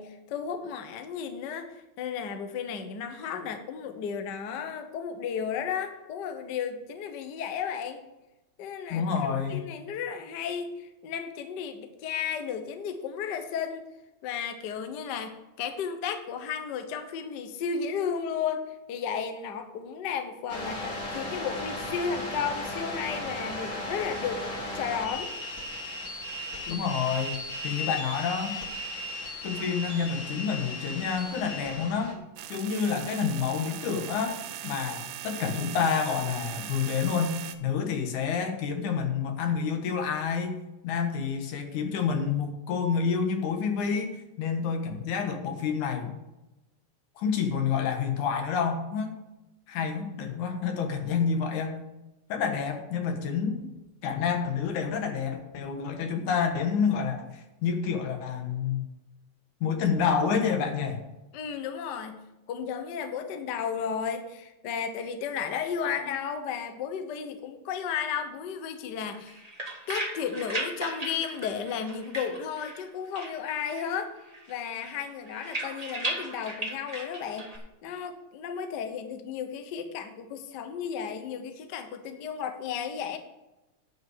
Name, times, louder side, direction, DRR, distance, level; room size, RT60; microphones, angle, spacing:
voice 1, 0.0-8.0 8.6-13.9 14.2-24.4 24.7-25.3 61.3-69.4 69.9-74.1 74.5-77.5 77.8-83.2, left 7 dB, 65° left, 8 dB, 1.0 m, -34 dB
voice 2, 8.9-9.6 26.7-28.6 29.4-32.2 32.5-40.6 40.8-46.2 47.2-49.1 49.7-51.8 52.3-53.5 54.0-58.9 59.6-61.0, left 6 dB, 90° left, 5 dB, 2.9 m, -28 dB
sound 1, 20.5-32.1, left 1 dB, 30° left, 2.0 m, -36 dB
sound 2, 32.4-37.5, right 10 dB, 75° right, 1.4 m, -39 dB
sound 3, 69.1-72.9 73.1-74.0 74.3-77.6, right 1 dB, 25° right, 0.9 m, -36 dB
10.5 x 5.5 x 7.9 m, 0.98 s
omnidirectional pair, 3.4 m